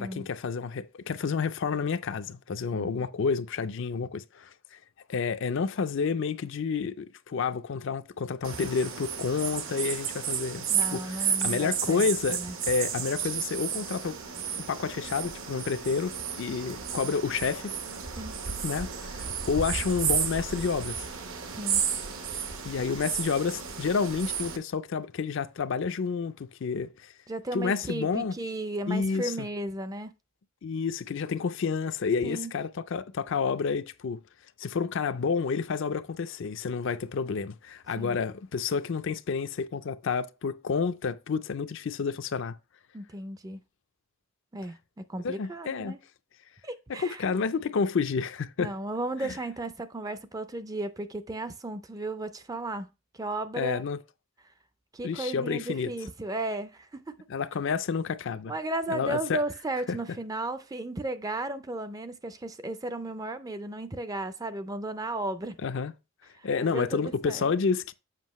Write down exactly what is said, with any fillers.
Pra quem quer fazer uma... Re... Quero fazer uma reforma na minha casa. Fazer alguma coisa, um puxadinho, alguma coisa. É, é não fazer meio que de... Tipo, ah, vou contratar um, contratar um pedreiro por conta e a gente vai fazer... Não, tipo, não, a melhor coisa certo, né? é... A melhor coisa é você ou contrata um pacote fechado, tipo um empreiteiro, e cobra o chefe, hum. né? Ou acha um bom mestre de obras. Hum. E aí o mestre de obras, geralmente tem um pessoal que, tra... que ele já trabalha junto, que... Já tem que uma equipe bom... que é mais Isso. firmeza, né? Isso, que ele já tem confiança. E aí Sim. esse cara toca, toca a obra e, tipo... Se for um cara bom, ele faz a obra acontecer. E você não vai ter problema. Agora, pessoa que não tem experiência e contratar por conta, putz, é muito difícil fazer funcionar. Entendi. É, é complicado, é, né? É complicado, mas não tem como fugir. Não, mas vamos deixar então essa conversa para outro dia, porque tem assunto, viu? Vou te falar. Que obra... É, não... Que Ixi, obra infinita. Difícil, é. Ela começa e nunca acaba. Mas graças Ela... a Deus deu certo no final. Entregaram, pelo menos, que acho que esse era o meu maior medo, não entregar, sabe? Abandonar a obra. Uhum. É, não, mas todo... o pessoal diz que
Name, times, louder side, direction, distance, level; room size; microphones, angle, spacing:
voice 1, 0.0-4.5 5.1-14.2 14.7-17.7 18.6-21.0 22.6-27.1 27.5-28.4 28.9-29.5 30.6-34.2 34.6-42.6 45.2-45.9 47.0-48.7 49.2-49.3 53.5-54.0 55.0-55.9 57.3-58.5 58.9-59.4 59.9-60.0 65.6-65.9 66.4-67.9, left 5 dB, 60° left, 0.4 m, -30 dB
sound 1, 8.4-24.6, right 7 dB, 65° right, 0.9 m, -32 dB
voice 2, 10.7-12.6 18.2-18.4 21.5-21.8 27.3-30.1 32.2-32.5 38.0-38.1 42.9-43.6 44.5-46.0 46.6-47.3 48.6-52.9 53.1-53.8 54.9-57.2 58.5-65.6 66.4-67.5, right 2 dB, 15° right, 0.4 m, -35 dB
7.5 x 5.2 x 3.0 m
head